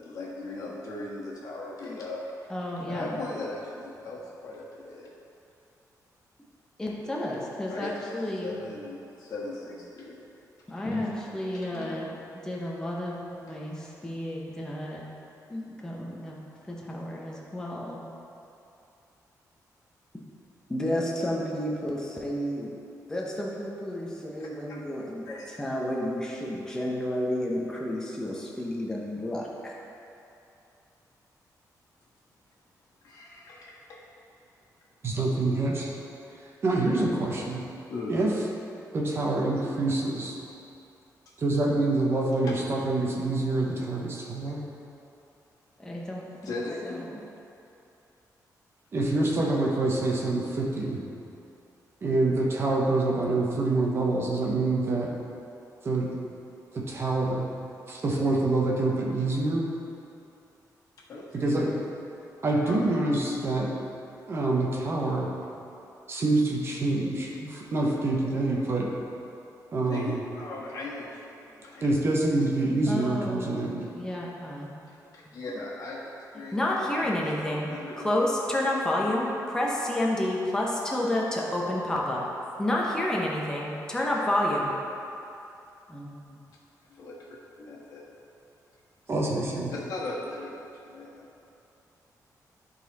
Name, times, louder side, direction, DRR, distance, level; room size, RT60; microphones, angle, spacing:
voice 1, 0.0-2.2 2.9-5.1 7.7-10.2 11.5-11.7 24.4-24.5 25.3-25.4 33.0-34.0 35.2-35.3 37.9-38.2 46.4-47.0 61.1-61.4 62.6-62.9 69.9-72.0 75.1-76.0 76.3-76.6 77.0-78.1 86.9-87.3 87.6-88.0 89.7-91.3, left 2 dB, 60° left, -5 dB, 1.5 m, -38 dB
voice 2, 2.5-3.2 6.8-8.6 10.7-15.0 15.5-16.4 16.7-18.0 20.7-22.7 23.1-29.7 45.8-46.5 46.8-47.2 72.9-73.5 73.8-74.7 75.5-75.6 76.5-77.7 78.0-82.2 82.6-84.7 85.9-86.4, left 1 dB, 10° left, -4 dB, 0.9 m, -30 dB
voice 3, 35.0-35.9 36.6-37.6 38.1-38.3 38.9-40.3 41.4-44.6 48.9-51.0 52.0-55.1 55.8-56.1 56.7-57.5 57.9-59.7 61.3-61.7 62.4-63.7 64.3-65.3 66.1-68.9 69.7-70.2 71.8-73.8 89.1-89.7, right 2 dB, 40° right, -2 dB, 1.0 m, -26 dB
11.5 x 4.2 x 4.1 m, 2.8 s
wide cardioid pair, 160°, 7 cm